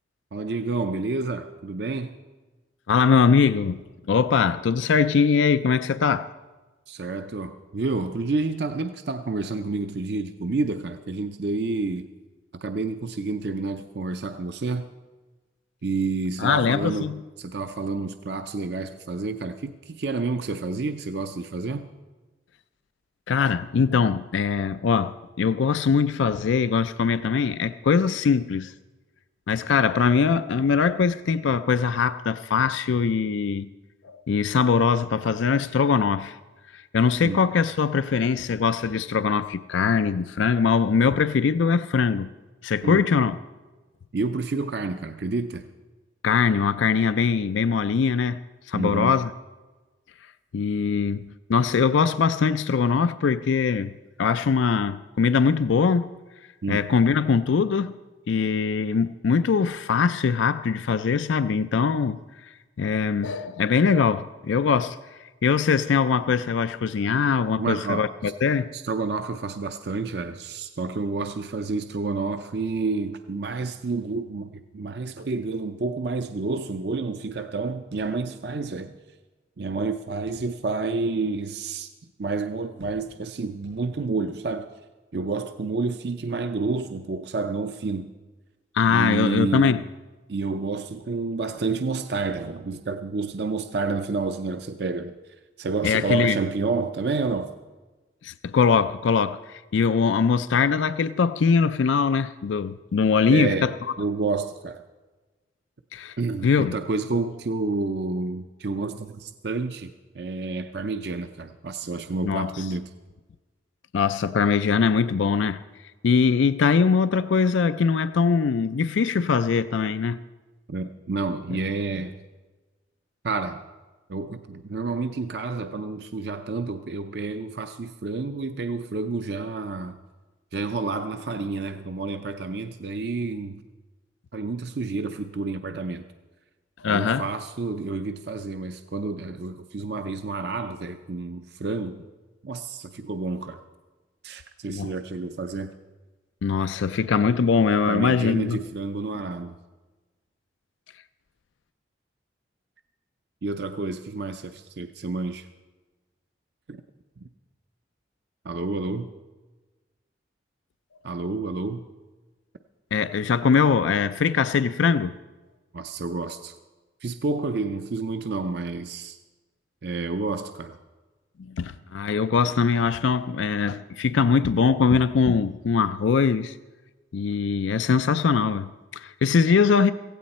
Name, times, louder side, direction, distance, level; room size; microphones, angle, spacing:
voice 1, 0.3-2.1 6.9-12.1 12.5-14.8 15.8-17.1 17.4-21.9 37.2-37.4 42.8-43.0 44.1-45.6 48.7-49.1 56.6-56.8 67.6-68.1 68.7-78.9 79.6-81.9 82.2-84.7 85.1-88.1 88.9-89.8 90.3-95.2 95.6-97.5 103.3-103.7 104.0-104.8 106.2-112.9 120.7-122.2 123.2-123.7 124.1-130.0 130.5-133.6 134.3-136.0 136.8-142.0 142.4-143.6 144.2-145.7 147.9-149.5 153.4-155.5 156.7-156.8 158.4-159.1 161.0-161.8 165.7-166.5 167.0-169.2 169.8-170.8, right 3 dB, 60° right, 0.5 m, -29 dB
voice 2, 2.9-3.8 4.1-6.3 16.4-17.2 23.3-28.7 29.5-33.7 34.0-36.4 36.7-42.3 42.6-43.4 46.2-48.4 48.7-49.3 50.5-53.9 54.2-56.1 56.7-58.0 58.3-62.2 62.8-65.0 65.4-68.7 88.7-89.8 95.8-96.4 98.2-103.7 105.9-106.2 106.4-106.7 112.2-112.5 113.9-115.6 116.0-120.2 136.8-137.3 144.7-144.9 146.4-148.6 162.9-165.2 171.5-176.6 177.1-179.9, left 6 dB, 85° left, 0.4 m, -22 dB
sound 1, 77.9-78.8 79.1-79.2 80.3-80.9 81.4-81.5 82.8-83.4 83.6-84.3, equal, 85° right, 5.7 m, -50 dB
16.5 x 16.0 x 4.2 m
head